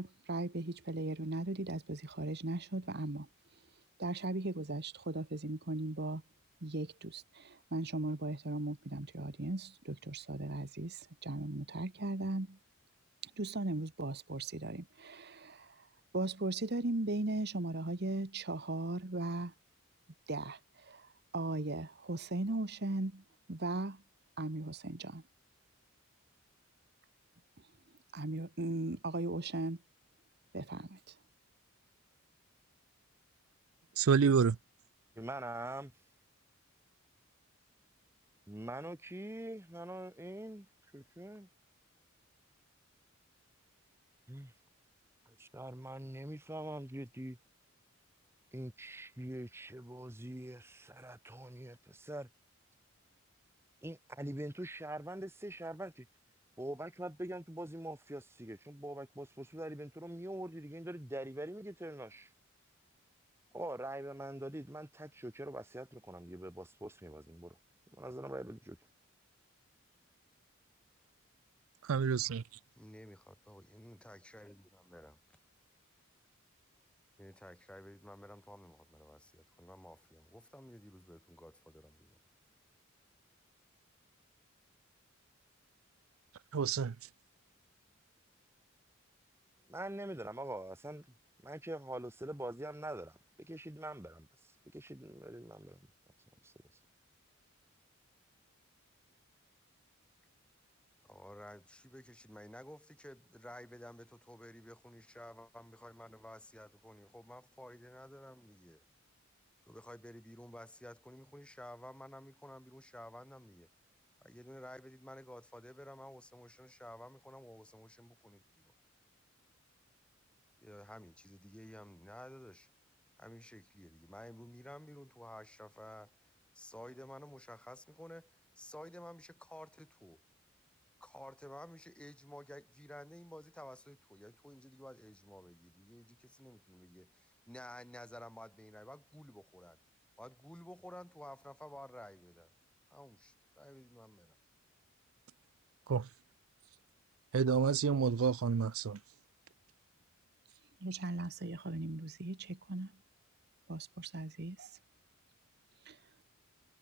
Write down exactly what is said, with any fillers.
رای به هیچ پلیر رو ندادید، از بازی خارج نشد. و اما در شبی که گذشت خداحافظی میکنیم با یک دوست. من شما رو با احترام موو میدم توی آدینس. دکتر صادق عزیز جمعمون رو ترک کردن. دوستان امروز بازپرسی داریم. بازپرسی داریم بین شماره های چهار و ده، آقای حسین اوشن و امیر حسین جان. امیر... آقای اوشن بفرمایید. سوالی برو. منم منو کی؟ منو این چطور؟ بیشتر من نمیفهمم جدی این چیه، چه بازی سرطانیه پسر. این علی بنتو شهروند سه شهروندی بابک باید بگم تو بازی مافیاست دیگه، چون بابک بازپرسی علی بنتو رو میآوردی دیگه. این داره دریوری میگه ترناش. آقا رای به من دادید، من تک جوکر رو وصیت میکنم دیگه، به بازپرس میبازیم. برو من از رای بدید جوکر. امیر حسین نمیخواد آقا، این تک رای بدید من برم. این تک رای بدید من برم، تو هم نمیخواد منو وصیت کنی. من مافیام، گفتم یه دیروز بهتون گادفادرم دیگه. حسین من نمیدونم آقا، اصلا من که حال و حوصله بازی هم ندارم. بکشید من برم، بس بکشید برید من برم. آقا رای چی بکشید؟ من نگفتی که رای بدم به تو تو بری بخونی شب و میخوای منو وصیت کنی؟ خب من فایده ندارم دیگه. تو بخوای بری بیرون وصیت کنی میخونی شهروند، منم میکنم بیرون شهروندم دیگه. یه دونه رای بدید من گادفادر برم، من حسین موشن شهروند میکنم و حسین موشن بکنید بیرون. یا همین، چیز دیگه ای هم نه داداش، همین شکلیه دیگه. من امروز میرم بیرون، تو هشت نفر ساید منو مشخص میکنه. ساید من میشه کارت تو، کارت من میشه اجماع گیرنده این بازی توسط تو. یعنی تو اینجا دیگه باید اجماع بگیری دیگه. اینجا کسی نمیتونه بگه نه نظرم باید به این رای. باید گول بخورن، باید گول بخورن تو هفت نفر باید رای بدن. همون رای بدید من برم. خب ادامه است یا ملغا خانم مهسا؟ رو چند لحظه یه خواب نیمروزی چک کنم. بازپرس عزیز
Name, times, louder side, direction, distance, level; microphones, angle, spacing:
voice 1, 0.0-3.3 4.0-6.2 6.6-12.6 13.2-15.9 16.1-19.5 20.3-23.2 23.5-24.0 24.4-25.2 28.1-29.8 30.5-31.1 150.8-152.9 153.7-154.8 155.8-156.0, right 2 dB, 50° right, 1.3 m, -38 dB
voice 2, 34.0-34.6 71.9-72.4 86.5-86.9 145.9-146.1 147.3-149.0, right 6 dB, 85° right, 0.5 m, -29 dB
voice 3, 35.2-36.2 38.5-41.5 44.3-44.6 45.2-47.4 48.5-52.3 53.8-56.1 56.6-62.3 63.5-67.6 68.0-68.8 89.7-91.1 91.4-95.8 96.4-96.8, right 1 dB, 10° right, 1.3 m, -44 dB
voice 4, 72.8-75.2 77.2-82.2 101.0-108.8 109.7-113.7 114.2-118.7 120.6-122.7 123.2-126.2 126.5-130.2 131.0-139.8 140.2-142.5 142.9-144.4, equal, 5° left, 3.9 m, -53 dB
head